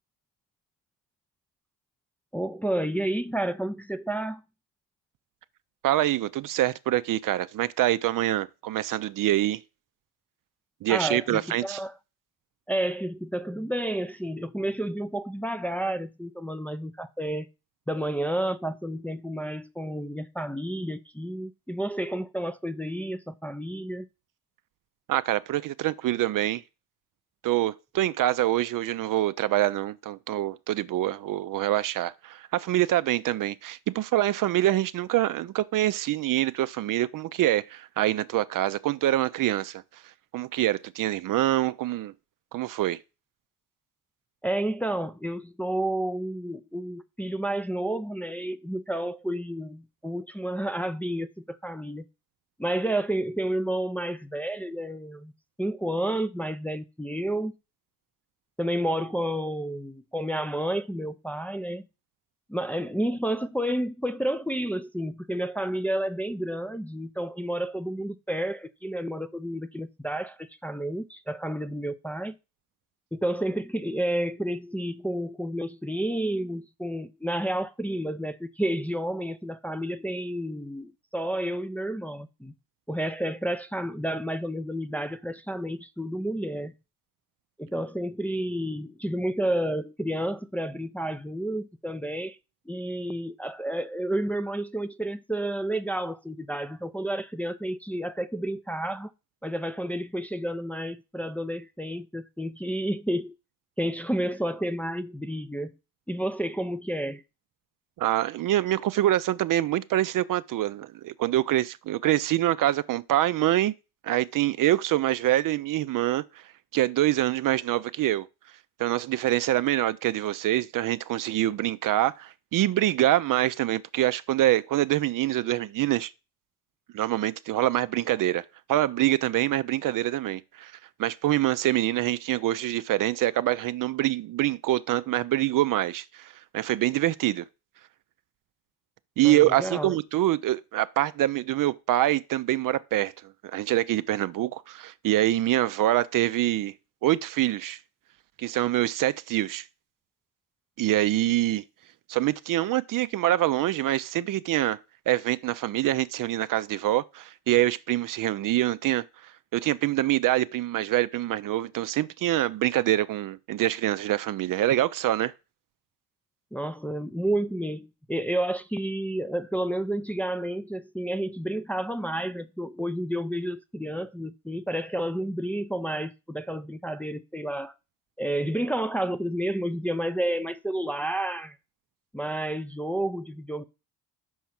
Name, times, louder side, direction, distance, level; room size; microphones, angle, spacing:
voice 1, 2.3-4.4 10.9-11.9 12.7-17.5 17.9-24.1 44.4-52.1 52.6-55.3 55.6-57.5 58.6-61.9 62.5-72.4 73.1-82.5 82.9-86.7 87.6-92.4 92.7-99.1 99.4-103.3 103.8-105.7 106.1-107.2 139.2-140.0 166.5-177.7 178.2-181.6 182.1-183.7, right 1 dB, 5° left, 0.4 m, -30 dB
voice 2, 5.8-9.6 10.8-11.8 25.1-26.6 27.4-39.8 40.3-42.1 42.5-43.0 108.0-113.7 114.0-116.2 116.7-118.3 118.8-126.1 126.9-130.7 131.0-137.5 139.2-143.1 143.4-146.7 147.0-147.8 148.4-149.7 150.8-151.6 152.1-154.8 155.1-165.3, right 14 dB, 55° right, 0.5 m, -25 dB
6.3 x 4.6 x 5.7 m
cardioid pair, 80°, 39 cm